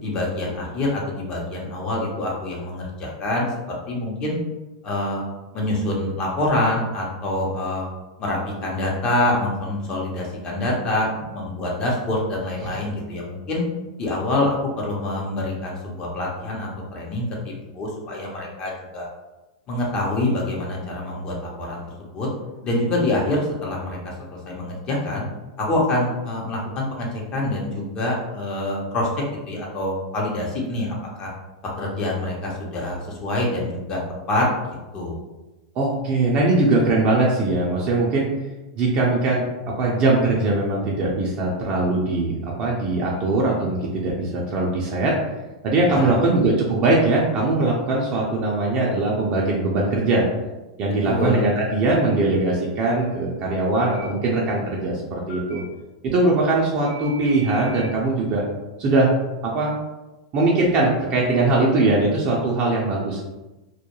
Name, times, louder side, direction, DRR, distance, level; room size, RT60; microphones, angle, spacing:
voice 1, 0.0-4.3 4.8-5.2 5.5-7.9 8.2-13.6 14.0-19.1 19.7-21.8 22.1-22.3 22.6-24.1 24.5-25.3 25.6-29.1 29.5-31.3 31.8-34.0 34.3-34.5 34.9-35.2 45.9-46.2 51.0-51.4, left 1 dB, 35° left, -2 dB, 0.8 m, -26 dB
voice 2, 35.7-38.3 38.8-39.5 39.8-45.1 45.6-50.2 50.8-55.6 56.0-58.4 58.8-59.1 59.4-59.7 60.3-63.2, right 2 dB, 40° right, -3 dB, 0.5 m, -21 dB
Telephone, 48.8-49.3 52.3-52.8 53.7-54.0 55.3-55.6 56.9-57.9, right 6 dB, 85° left, 1.1 m, -37 dB
2.3 x 2.1 x 3.0 m, 1.1 s
hypercardioid pair, 105°, 3 cm